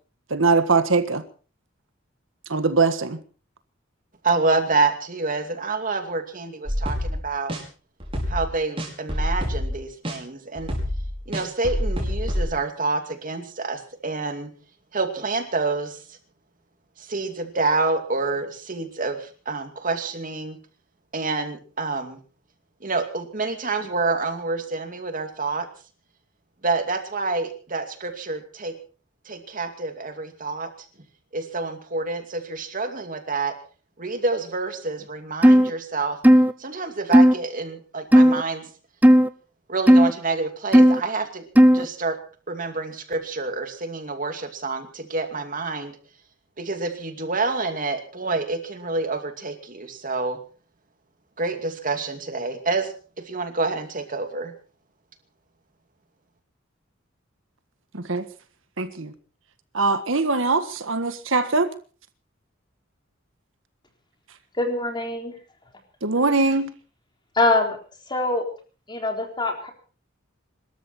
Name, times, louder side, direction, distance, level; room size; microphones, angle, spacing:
voice 1, 0.3-1.2 2.5-3.2 57.9-58.2 58.8-59.1 59.7-61.7 66.0-66.7, right 3 dB, 80° right, 1.6 m, -21 dB
voice 2, 4.2-7.5 8.3-10.7 11.3-14.5 14.9-16.0 17.1-20.6 21.1-22.2 22.8-25.7 26.6-28.7 29.3-30.7 31.3-33.6 34.0-36.2 36.6-38.7 39.7-41.4 41.7-42.2 42.5-45.9 46.6-50.4 51.4-52.9 53.3-54.5, right 3 dB, 45° right, 2.5 m, -27 dB
sound 1, 6.7-7.2 7.5-7.6 8.0-8.5 8.8-9.7 10.0-10.2 10.6-12.5, equal, 30° right, 5.9 m, -26 dB
sound 2, 35.4-35.7 36.2-36.5 37.1-37.3 38.1-38.4 39.0-39.3 39.9-40.1 40.7-41.0 41.6-41.9, equal, 10° right, 0.8 m, -13 dB
voice 3, 64.6-65.3 67.4-67.8 68.1-68.5 68.9-69.7, left 2 dB, 25° left, 4.1 m, -23 dB
25.0 x 13.5 x 4.3 m
head